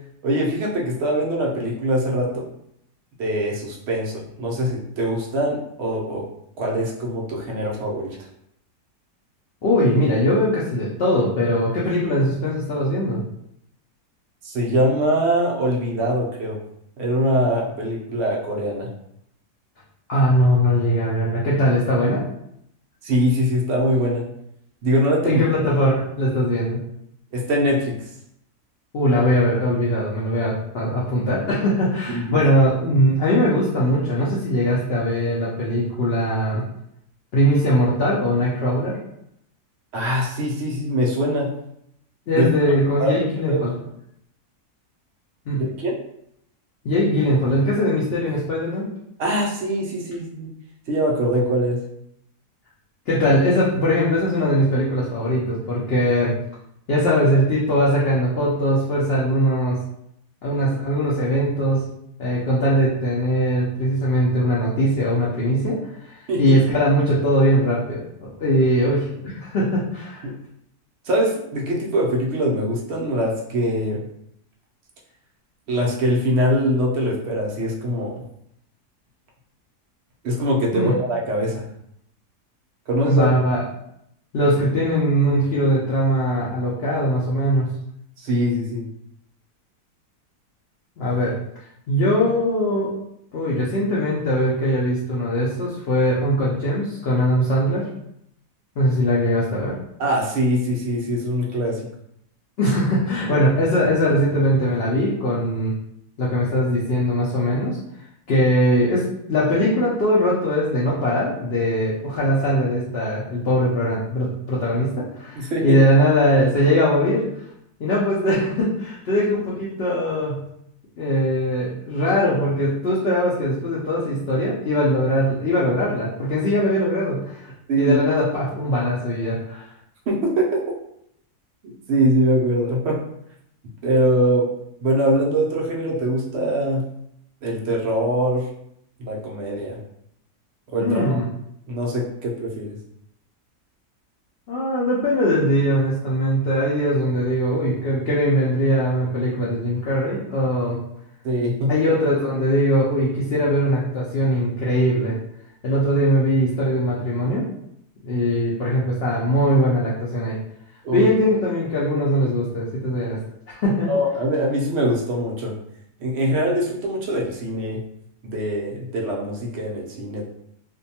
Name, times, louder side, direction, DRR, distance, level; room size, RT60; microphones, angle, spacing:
voice 1, 0.2-2.4 3.2-6.2 6.6-8.2 14.4-16.6 17.0-18.9 23.0-24.2 24.8-25.4 27.3-28.0 32.1-32.4 39.9-41.5 42.4-42.5 43.0-43.1 43.5-43.8 45.6-46.0 49.2-50.5 50.9-51.8 66.3-66.4 70.2-70.3 71.0-74.0 75.7-78.2 80.2-81.6 82.9-83.3 88.2-88.9 100.0-101.8 115.4-115.6 127.7-128.0 130.1-130.5 131.9-133.0 133.8-134.5 134.8-136.9 137.4-138.5 139.0-139.8 140.7-141.2 141.7-142.7 151.2-151.7 160.8-161.1 163.9-165.5 166.0-167.8 168.2-170.3, equal, 80° right, -2 dB, 0.5 m, -22 dB
voice 2, 9.6-13.2 20.1-22.2 25.2-26.8 28.9-36.6 37.3-39.0 42.3-43.7 45.5-45.7 46.8-48.9 53.1-56.3 56.9-59.8 60.4-61.8 62.2-70.3 80.7-80.9 83.1-83.6 84.3-87.7 91.0-91.4 91.9-92.9 93.3-97.9 98.8-99.8 102.6-105.7 106.2-107.8 108.3-117.3 117.8-120.4 121.0-127.5 127.8-129.7 140.8-141.3 144.5-150.8 151.7-155.2 155.6-157.4 158.0-160.4 160.9-163.2 163.5-163.9, equal, 80° left, -6 dB, 0.5 m, -21 dB
2.6 x 2.2 x 2.7 m, 0.75 s
omnidirectional pair, 1.7 m